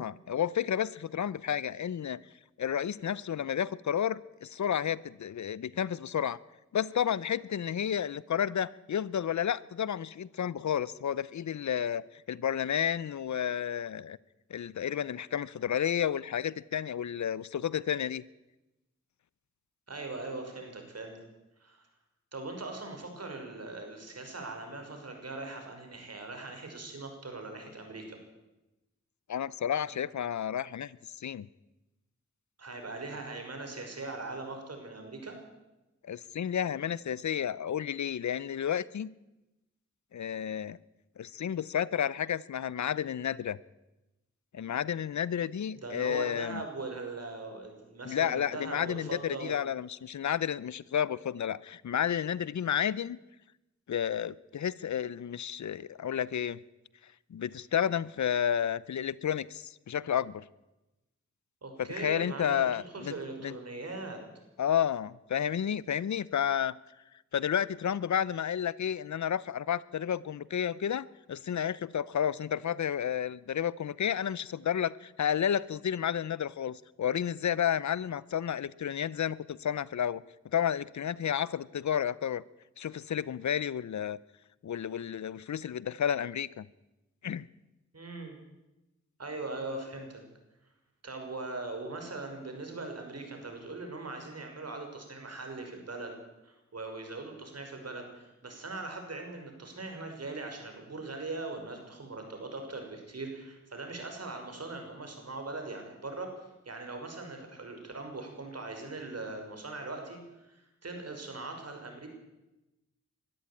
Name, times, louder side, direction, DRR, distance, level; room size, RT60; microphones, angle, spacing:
voice 1, 0.0-2.2 2.6-6.4 6.7-14.2 14.5-18.2 29.3-31.5 36.1-39.1 40.1-40.8 41.2-43.6 44.5-46.6 48.1-53.2 53.9-56.6 57.3-60.4 61.8-63.1 63.4-63.5 64.6-66.8 67.3-80.2 80.5-82.4 82.8-84.2 84.6-86.7 87.2-87.5, left 9 dB, 70° left, 20 dB, 0.7 m, -31 dB
voice 2, 19.9-21.2 21.6-21.8 22.3-28.2 32.6-35.4 45.8-49.6 61.6-62.7 62.9-64.2 87.9-88.4 89.2-90.2 91.0-96.1 96.4-106.3 106.6-112.1, right 3 dB, 55° right, 4 dB, 6.0 m, -40 dB
22.0 x 13.0 x 8.9 m, 0.99 s
cardioid pair, 50°, 30 cm